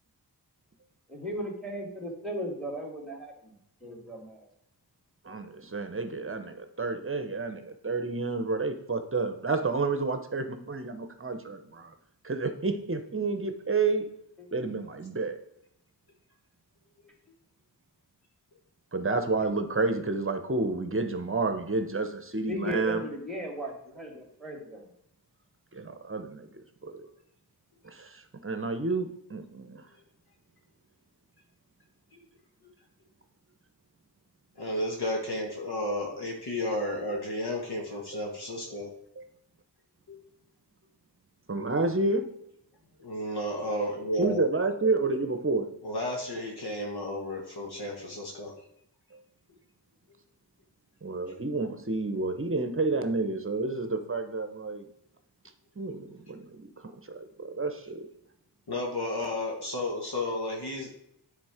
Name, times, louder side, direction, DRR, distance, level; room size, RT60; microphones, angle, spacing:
voice 1, 1.1-4.5 14.4-14.5 19.3-19.5 22.4-24.9, equal, ahead, 1 dB, 2.5 m, -37 dB
voice 2, 5.2-11.9 12.2-14.1 14.5-15.4 18.9-23.0 25.7-26.5 26.8-27.1 27.8-29.8 38.1-38.2 39.2-39.3 41.5-42.3 44.2-45.7 51.0-54.8 55.8-58.1, right 3 dB, 30° right, 8 dB, 1.0 m, -30 dB
voice 3, 34.6-38.9 40.1-40.2 43.0-44.4 45.8-48.6 58.7-60.9, left 1 dB, 65° left, 0 dB, 1.6 m, -32 dB
9.3 x 4.0 x 5.0 m, 0.77 s
cardioid pair, 70°, 42 cm